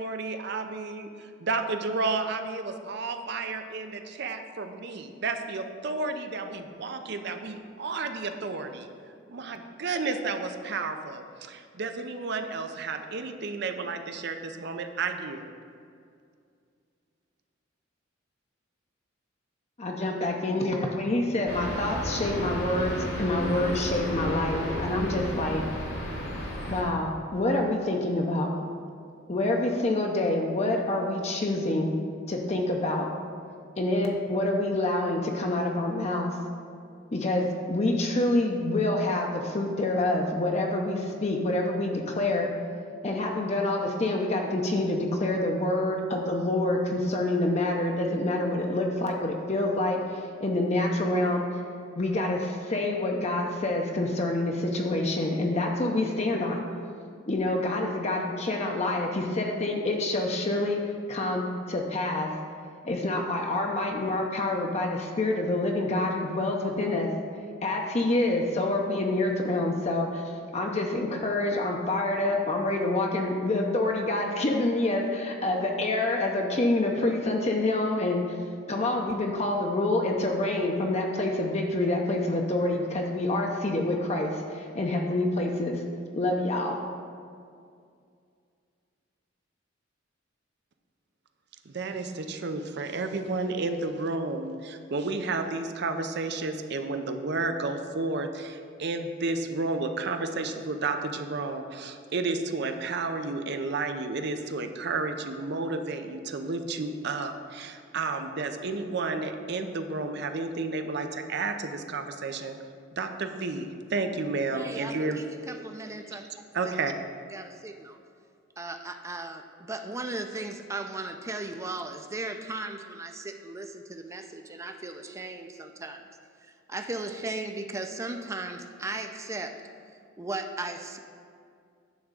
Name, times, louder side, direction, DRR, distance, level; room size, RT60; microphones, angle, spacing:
voice 1, 0.0-8.9 9.3-15.5 91.7-112.6 113.0-115.2 116.5-116.9, right 3 dB, 60° right, 7 dB, 0.6 m, -32 dB
voice 2, 19.8-25.6 26.7-28.5 29.3-31.9 32.3-33.1 33.8-36.4 37.1-42.5 43.0-51.4 52.0-56.6 57.3-60.8 61.1-62.3 62.8-67.1 67.6-78.4 78.7-85.8 86.1-86.8, left 2 dB, 35° left, 1 dB, 0.6 m, -27 dB
sound 1, 21.5-26.8, equal, 80° left, 2.2 m, -32 dB
voice 3, 114.5-116.3 117.3-118.0 118.6-126.0 126.4-129.6 130.2-131.0, right 2 dB, 15° right, 6 dB, 0.5 m, -37 dB
10.5 x 3.6 x 6.6 m, 2.3 s
head